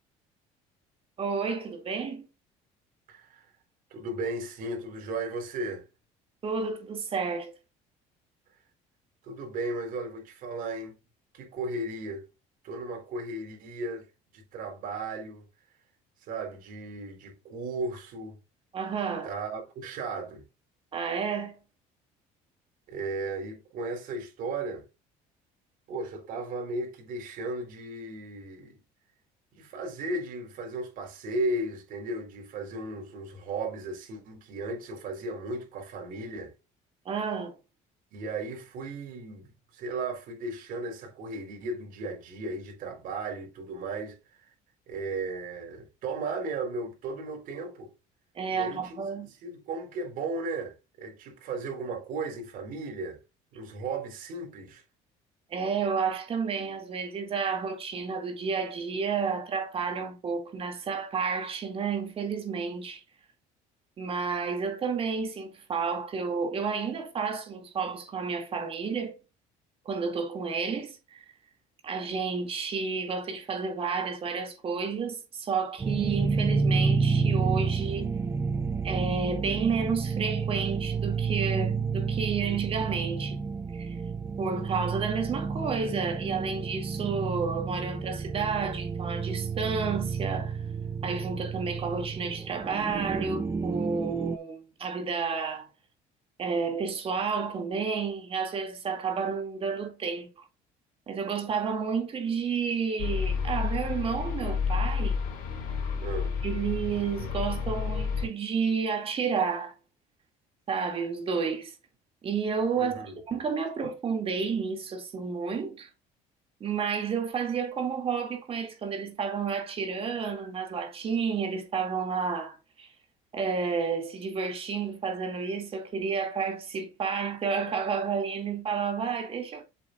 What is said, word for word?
Oi, tudo bem? Tudo bem, sim, tudo jóia. E você? Tudo, tudo certo. Tudo bem, mas olha, vou te falar, hein? Que correria. Tô numa correria de trabalho, sabe? De, de curso. Aham. Tá puxado. Ah, é? É, e com essa história, poxa, eu tava meio que deixando de, de fazer, de fazer uns passeios, entendeu? De fazer uns, uns hobbies assim que antes eu fazia muito com a família. Ah, E aí fui, sei lá, fui deixando essa correria do dia a dia aí de trabalho e tudo mais, é, tomar minha, meu, todo o meu tempo. é, E aí eu tinha acaba. esquecido como que é bom, né? É tipo fazer alguma coisa em família, uns hobbies simples. É, eu acho também, às vezes a rotina do dia a dia atrapalha um pouco nessa parte, né? Infelizmente. Mas eu também sinto falta. Eu, eu ainda faço uns hobbies com a minha família, quando eu tô com eles. A gente gosta de fazer várias, várias coisas, só que infelizmente hoje é bem menos frequente do que, do que antigamente, por causa da mesma coisa. E além disso, eu moro em outra cidade, então a distância, aí junta também com a rotina de trabalho, com a vida é, pessoal também, e às vezes acaba não dando tempo. Mas eu gostava muito de. Ah, meu irmão, meu pai, Ah, eles gostam muito de atirar, sabe? Os dois. E eu, assim, uhum. nunca me aprofundei nisso, assim, muito, mas eu fazia como hobby com eles, quando eles estavam lá atirando nas latinhas, eles estavam lá é, se divertindo fazendo isso, eu queria participar, então eu acabava indo e falava, vai, deixa eu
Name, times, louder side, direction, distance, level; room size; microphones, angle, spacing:
voice 1, 1.2-2.3 6.4-7.5 18.7-19.3 20.9-21.6 37.1-37.5 48.3-49.3 55.5-63.0 64.0-69.2 69.9-71.2 71.8-78.2 78.8-83.4 83.7-84.0 84.4-90.6 91.0-95.7 96.4-100.3 101.1-105.2 106.4-109.7 110.7-111.7 112.2-115.9 116.6-122.9 123.3-129.6, right 5 dB, 40° right, 2.3 m, -31 dB
voice 2, 3.1-3.5 3.9-5.8 9.2-11.0 11.3-12.2 12.6-14.1 14.3-15.5 16.3-18.4 19.2-20.4 22.9-24.8 25.9-28.8 29.5-36.5 38.1-44.4 44.9-47.9 48.5-49.0 49.4-53.2 53.5-54.8 106.0-106.3 112.8-113.2, right 2 dB, 65° right, 3.9 m, -35 dB
sound 1, 75.8-94.4, right 5 dB, 15° right, 0.5 m, -30 dB
sound 2, 103.0-108.3, left 6 dB, 65° left, 4.1 m, -30 dB
7.6 x 6.7 x 2.4 m
cardioid pair, 125°, 15 cm